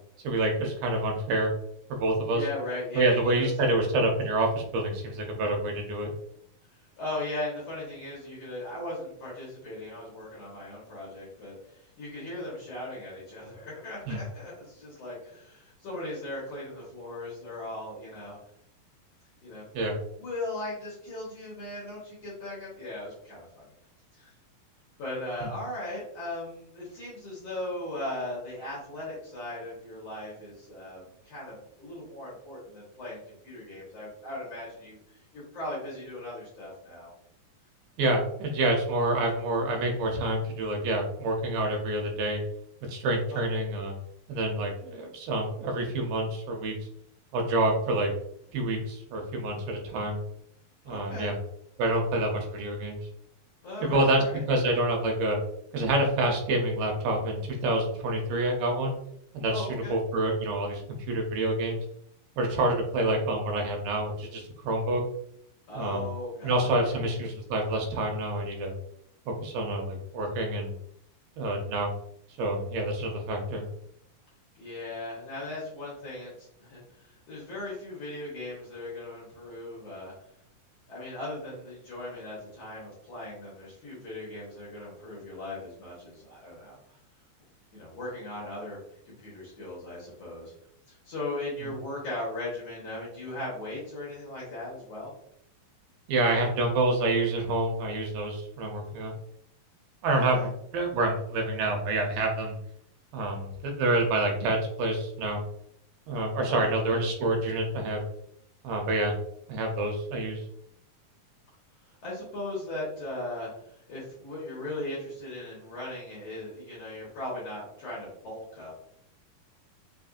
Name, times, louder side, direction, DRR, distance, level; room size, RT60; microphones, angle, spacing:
voice 1, 0.2-1.5 2.0-2.4 3.0-6.1 14.1-14.2 19.7-20.0 25.4-25.5 38.0-42.4 42.8-43.9 44.3-46.7 47.3-48.1 48.5-50.2 50.9-51.4 51.8-53.0 53.8-55.4 55.7-58.9 59.3-61.8 62.4-65.0 65.7-66.1 66.4-68.7 69.3-70.7 71.4-71.9 72.4-73.7 91.6-91.7 96.1-99.1 100.0-102.6 103.1-105.4 106.1-108.0 108.6-109.1 109.5-110.4, right 1 dB, 80° right, 2 dB, 2.3 m, -27 dB
voice 2, 2.3-3.8 7.0-11.6 12.0-18.4 19.4-19.6 20.2-23.6 24.2-24.3 25.0-35.0 35.3-37.1 43.3-43.4 50.9-51.3 53.6-54.4 59.5-60.0 65.7-67.1 74.6-80.1 80.9-86.8 87.7-88.8 89.1-90.5 90.9-95.1 100.1-100.5 106.4-107.0 112.0-113.5 113.9-118.7, left 1 dB, 60° left, -6 dB, 1.9 m, -38 dB
5.2 x 2.6 x 2.4 m, 0.72 s
omnidirectional pair, 4.0 m